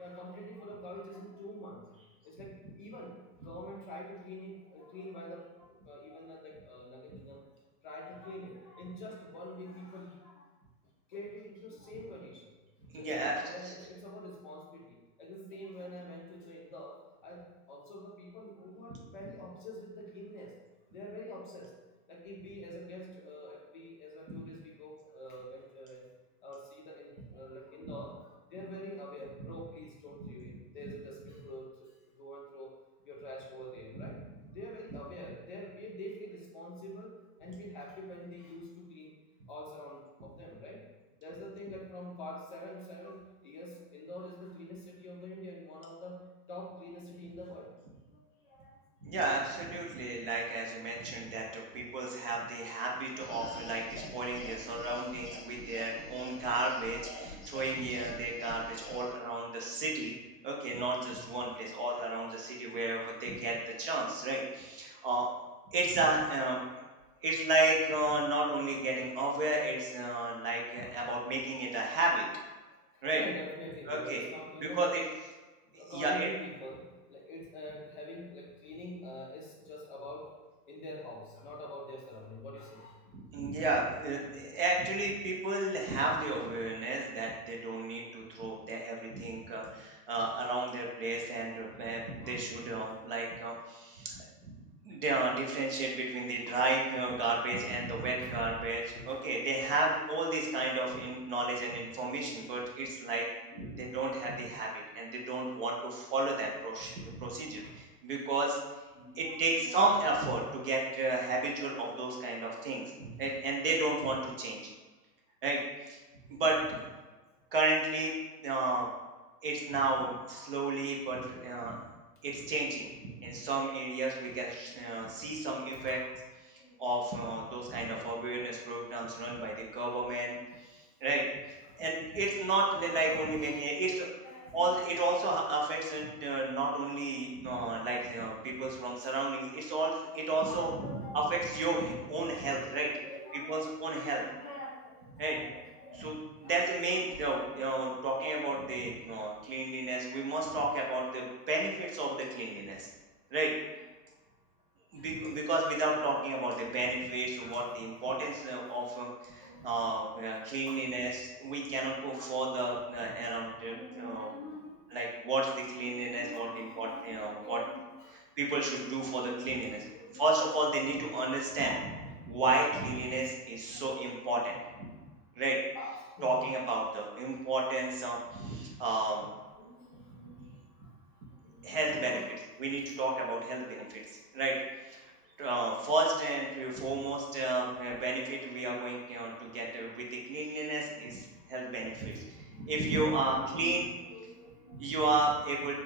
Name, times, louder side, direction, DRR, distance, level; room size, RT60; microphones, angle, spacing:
voice 1, 0.0-1.8 2.2-3.1 3.4-7.4 7.8-10.3 11.1-12.4 13.0-14.8 15.2-17.0 17.2-20.5 20.9-21.7 22.1-26.1 26.4-28.1 28.5-31.7 32.2-32.7 33.1-34.2 34.5-37.1 37.4-39.1 39.5-40.8 41.2-46.2 46.5-47.7 48.5-48.6 66.3-66.4 70.8-70.9 73.1-75.0 75.8-80.3 80.7-82.9 92.2-92.4 98.2-98.3 98.9-99.2 103.5-104.2 105.1-105.3 107.6-107.7 108.9-109.7 113.2-113.4 120.3-120.6 124.3-124.4 125.7-126.1 126.6-126.8 128.6-128.9 131.6-131.8 132.7-133.7 134.1-135.0 136.8-136.9 138.9-139.2 139.9-141.2 142.4-146.1 146.4-147.7 155.0-155.1 155.6-156.7 157.4-157.7 158.4-158.5 159.4-159.8 160.7-160.8 162.1-162.4 163.6-164.8 165.5-168.1 168.5-170.5 171.6-172.3 172.6-172.7 173.7-174.4 174.8-174.9 175.7-176.5 179.6-180.4 181.4-182.3 183.5-183.9 187.9-188.5 189.7-189.8 190.1-190.4 190.8-191.1 192.5-194.7 195.6-195.7, left 1 dB, 35° left, -3 dB, 0.4 m, -46 dB
voice 2, 12.9-13.3 13.6-13.7 30.2-30.3 49.0-60.2 60.4-65.3 65.7-66.6 67.2-72.2 73.0-73.2 73.9-74.2 74.6-75.0 75.9-76.3 83.1-94.5 94.8-103.3 103.6-108.6 109.2-114.6 115.4-116.0 116.3-116.8 117.5-118.1 118.4-118.9 119.4-121.8 122.2-122.9 123.2-126.0 126.5-131.2 131.8-134.1 134.5-142.9 143.5-144.2 145.2-145.4 145.9-152.9 153.3-153.5 154.9-164.3 164.9-167.6 168.4-169.8 170.1-171.7 172.3-174.9 175.4-175.6 176.2-179.3 181.6-184.0 184.3-184.6 184.8-185.1 185.4-193.9 194.7-195.7, right 2 dB, 35° right, -2 dB, 0.5 m, -33 dB
sound 1, 53.2-59.1, left 2 dB, 80° left, 0.7 m, -47 dB
3.3 x 2.3 x 3.1 m, 1.2 s
figure-of-eight pair, 100°, 48 cm